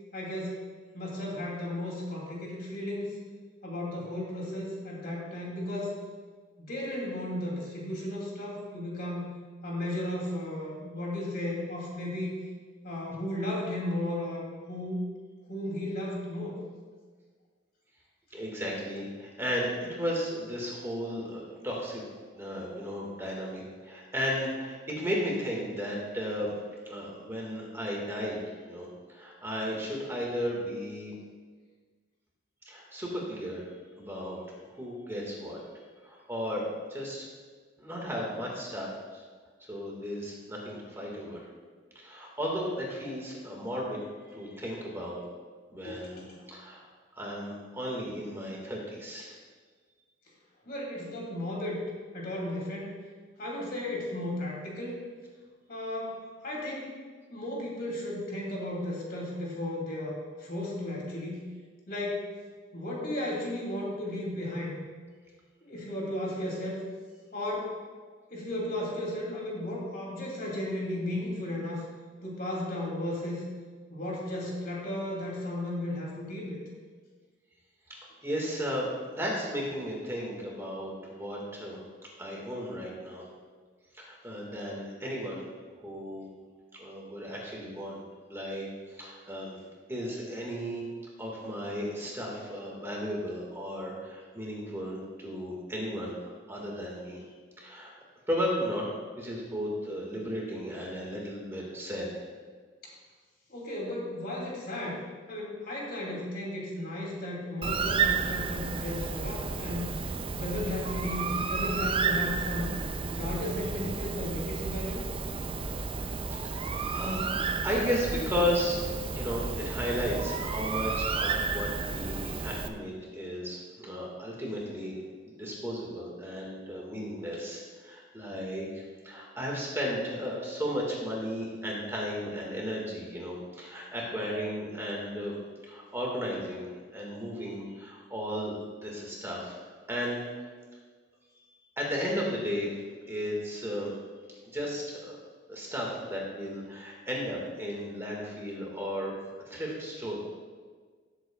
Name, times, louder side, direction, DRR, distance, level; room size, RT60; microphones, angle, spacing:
voice 1, 0.1-0.6 0.9-3.1 3.6-5.9 6.6-9.4 9.6-12.3 12.8-15.1 15.5-16.6 45.8-46.4 50.7-51.8 52.1-53.0 53.4-55.0 55.7-56.9 57.3-61.5 61.9-62.3 62.7-64.8 65.6-66.8 67.3-67.7 68.3-71.8 72.2-73.4 73.9-76.6 102.8-102.9 103.5-105.0 105.3-112.7 113.1-115.0, left 1 dB, 55° left, -3 dB, 2.8 m, -35 dB
voice 2, 18.3-22.0 22.3-26.5 26.9-31.1 32.7-33.7 34.0-34.4 34.7-35.6 36.0-36.6 36.9-37.3 37.8-39.2 39.7-41.5 42.0-44.0 44.3-45.2 45.7-46.9 47.1-49.4 78.2-81.8 82.2-83.2 83.9-85.5 85.8-86.3 86.7-88.0 88.3-89.6 89.9-90.8 91.2-97.2 97.6-97.9 98.3-98.8 99.2-102.3 116.6-118.8 119.1-125.0 125.2-135.4 135.6-136.7 136.9-139.6 139.9-140.3 141.8-142.8 143.1-143.9 144.4-145.1 145.5-149.1 149.5-150.2, equal, 15° right, -3 dB, 1.8 m, -34 dB
Bird, 107.6-122.7, right 5 dB, 30° right, 0.4 m, -32 dB
18.5 x 7.9 x 2.4 m, 1.5 s
head